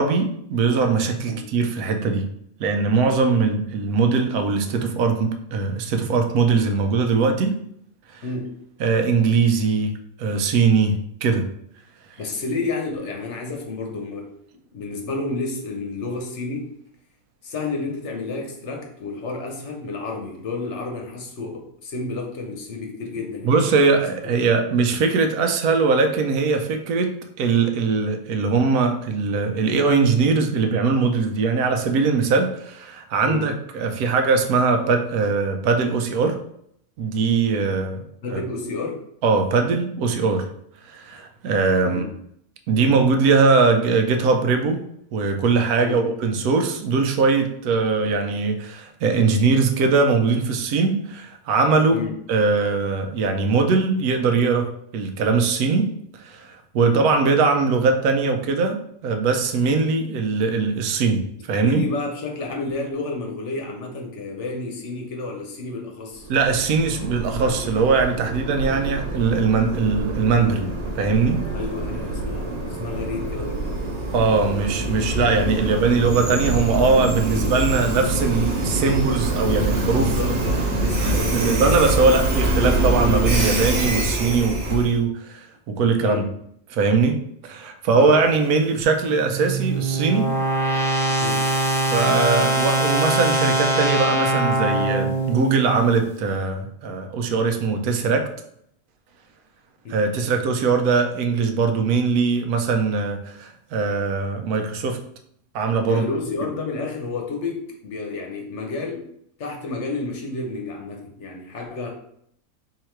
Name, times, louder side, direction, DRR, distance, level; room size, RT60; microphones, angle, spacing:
voice 1, 0.0-2.3 2.6-7.6 8.1-8.2 8.8-11.5 12.1-12.2 23.4-36.4 37.0-38.0 38.3-38.4 39.2-40.5 40.8-42.1 42.7-44.8 45.1-52.0 52.3-55.9 56.2-58.8 59.0-61.8 66.3-71.4 74.1-80.2 81.0-86.2 86.7-90.3 91.9-98.3 99.9-105.0 105.5-106.0, right 4 dB, 90° right, 5 dB, 1.1 m, -21 dB
voice 2, 8.2-8.6 12.2-14.3 14.7-16.8 17.4-23.6 33.2-33.5 38.2-39.0 41.8-42.1 45.8-46.0 51.9-52.1 56.8-57.0 61.6-66.3 71.5-74.1 77.3-77.5 80.1-81.6 86.0-86.3 88.0-88.4 91.2-91.5 99.8-100.0 105.9-109.0 109.4-111.9, left 3 dB, 55° left, 2 dB, 1.0 m, -30 dB
Train, 66.2-85.0, right 2 dB, 70° right, 1.4 m, -25 dB
sound 1, 88.8-95.9, right 2 dB, 5° left, 0.4 m, -22 dB
3.9 x 2.9 x 4.4 m, 0.70 s
omnidirectional pair, 1.5 m